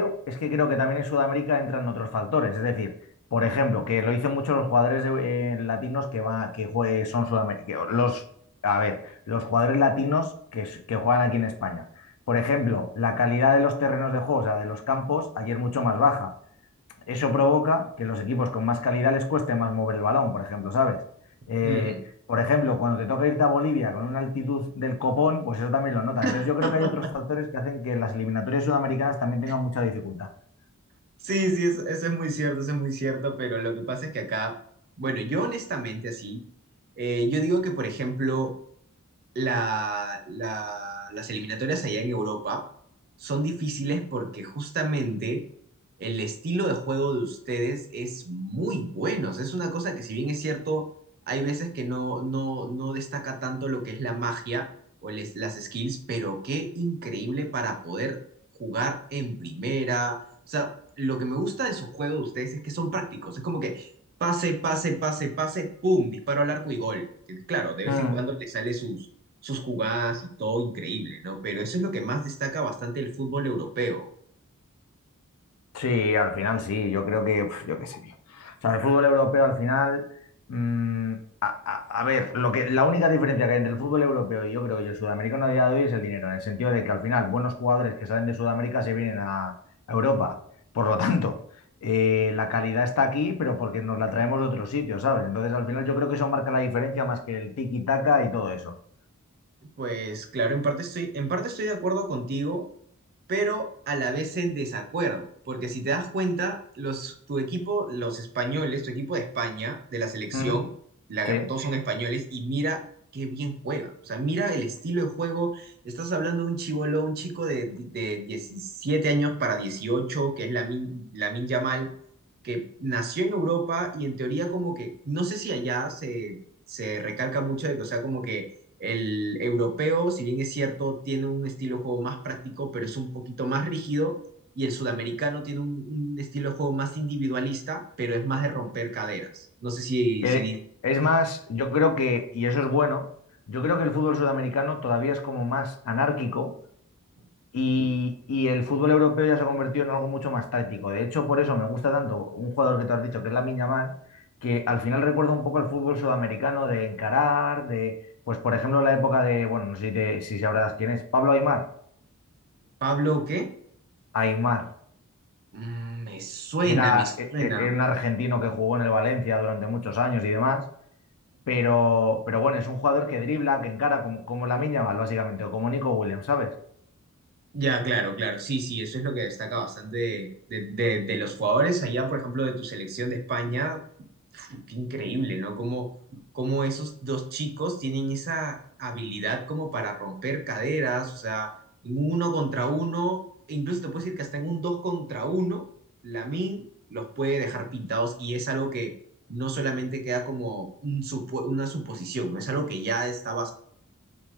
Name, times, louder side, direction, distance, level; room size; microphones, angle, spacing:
voice 1, 0.0-2.9 3.3-8.2 8.6-11.8 12.3-16.3 17.1-21.0 21.5-22.0 22.3-30.3 67.9-68.2 75.7-80.1 80.5-89.5 89.9-90.4 90.7-91.4 91.8-98.7 110.3-110.6 111.2-111.5 140.2-140.4 140.8-143.1 143.5-146.5 147.5-153.9 154.4-158.0 158.3-161.7 164.1-164.7 166.6-167.1 167.4-170.6 171.5-176.5, left 4 dB, 80° left, 0.4 m, -25 dB
voice 2, 21.6-22.0 26.2-26.9 31.2-34.5 35.0-36.4 37.0-38.5 39.4-42.6 43.2-45.4 46.0-50.9 51.3-54.7 55.0-58.2 58.6-60.2 60.5-60.7 61.0-63.9 64.2-69.1 69.4-74.1 99.8-102.7 103.3-110.7 111.1-112.8 113.1-121.9 122.4-126.4 126.7-128.4 128.8-134.1 134.6-140.6 162.8-163.5 165.5-167.7 177.5-183.8 184.3-185.9 186.3-191.5 191.8-193.2 193.5-195.6 196.0-196.6 196.9-198.9 199.3-203.5, right 2 dB, 45° right, 0.4 m, -29 dB
3.0 x 2.1 x 3.1 m
head